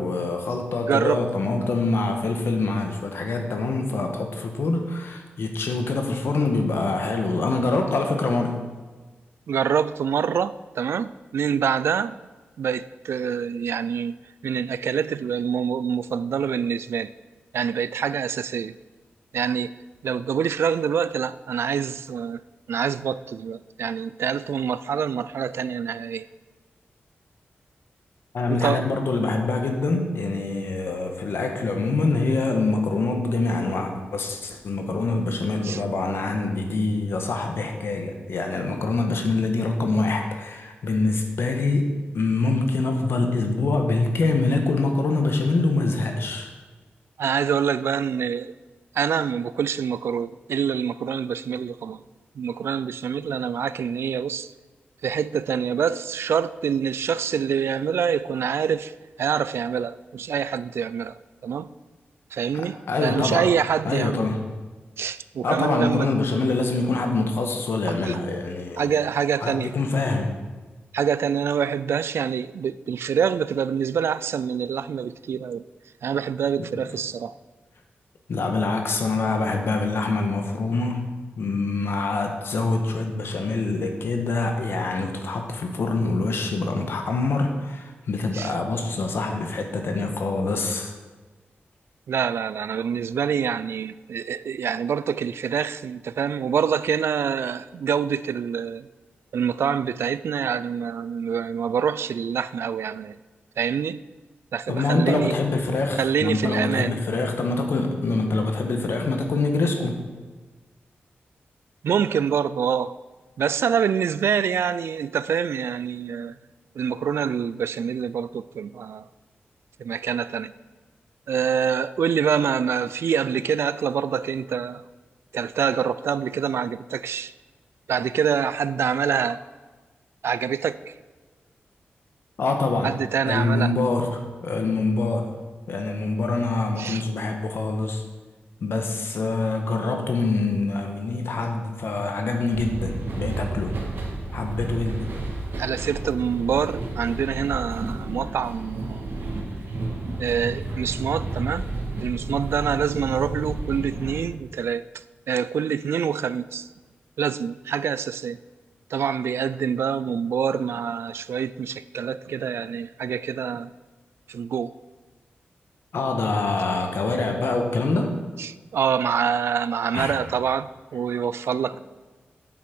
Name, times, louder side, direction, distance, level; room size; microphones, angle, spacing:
voice 1, 0.0-8.6 28.3-46.5 62.5-63.5 63.8-64.4 65.4-68.9 69.4-70.4 78.3-90.9 104.7-110.0 132.4-132.9 133.3-135.3 135.7-138.0 138.6-143.8 144.3-145.1 165.9-168.2 169.9-170.2, left 3 dB, 70° left, 1.4 m, -25 dB
voice 2, 0.9-1.2 9.5-12.2 12.6-17.1 17.5-18.8 19.3-19.7 20.0-22.4 22.7-26.3 28.5-28.8 35.6-35.8 47.2-48.5 48.9-52.0 52.4-54.5 55.0-58.9 59.2-61.2 61.4-61.7 62.3-64.3 65.0-66.1 67.9-68.2 68.8-69.7 70.9-75.6 76.0-77.3 88.3-88.5 92.1-98.9 99.3-103.2 103.6-104.0 104.5-105.3 106.0-106.9 111.8-112.9 113.4-116.4 116.8-119.0 119.8-120.5 121.3-124.8 125.3-127.3 127.9-129.4 130.2-130.9 132.8-133.7 136.8-137.0 145.6-149.1 150.2-151.6 152.0-156.7 157.2-158.4 158.9-163.7 164.3-164.7 168.1-171.8, right 7 dB, 90° right, 0.4 m, -26 dB
sound 1, 142.5-154.2, right 2 dB, 60° right, 2.1 m, -31 dB
8.6 x 8.2 x 6.1 m
wide cardioid pair, 165°, 4 cm